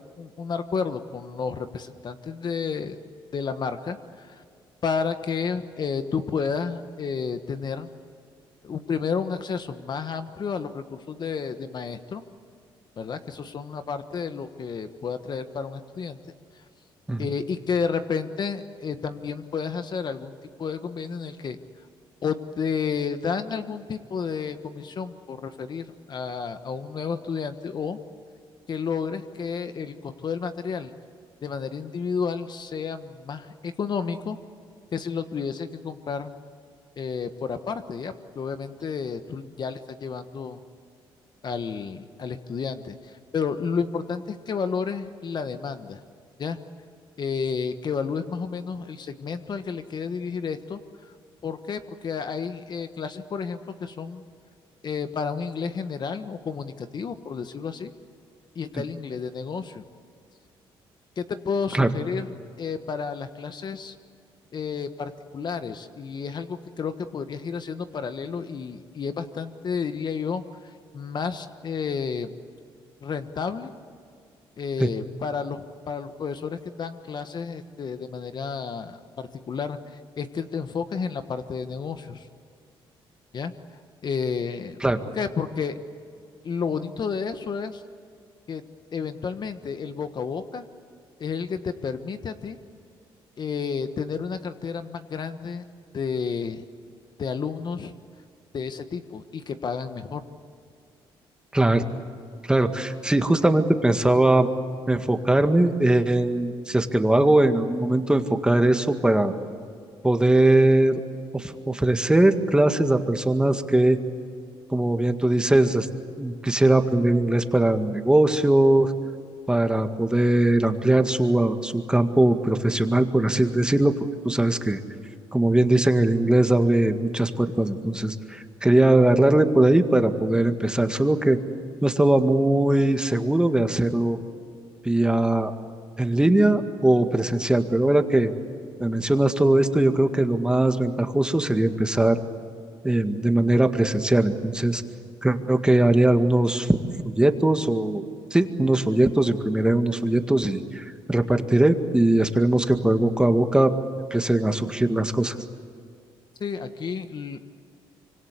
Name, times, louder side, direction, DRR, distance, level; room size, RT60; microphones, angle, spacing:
voice 1, 0.2-3.0 3.3-4.4 4.8-7.9 8.6-12.2 13.0-16.2 17.2-20.3 20.6-21.6 22.2-28.0 28.7-30.9 31.4-34.4 34.9-36.4 37.0-40.6 41.4-46.0 46.4-46.6 47.2-50.8 51.1-51.2 51.4-54.2 54.8-57.9 58.5-59.8 61.2-63.9 64.5-72.3 73.0-73.7 74.6-82.3 83.3-83.5 84.0-84.8 85.1-85.8 86.4-87.8 88.5-88.6 88.9-90.6 91.2-92.6 93.4-95.6 95.9-96.6 97.2-97.9 98.5-100.2 156.4-157.4, left 6 dB, 45° left, 9 dB, 1.3 m, -31 dB
voice 2, 101.5-101.8 102.5-104.5 104.9-109.3 110.0-111.0 111.3-114.0 114.7-115.9 116.2-118.9 119.5-123.9 124.2-124.8 125.3-131.4 131.8-134.2 134.8-135.5 136.0-138.3 138.8-142.2 142.8-144.8 145.2-146.8 147.2-148.0 148.3-153.7 154.1-155.4, right 1 dB, 10° right, 6 dB, 1.9 m, -20 dB
25.5 x 25.0 x 8.2 m, 2.3 s
cardioid pair, 90°, 10 cm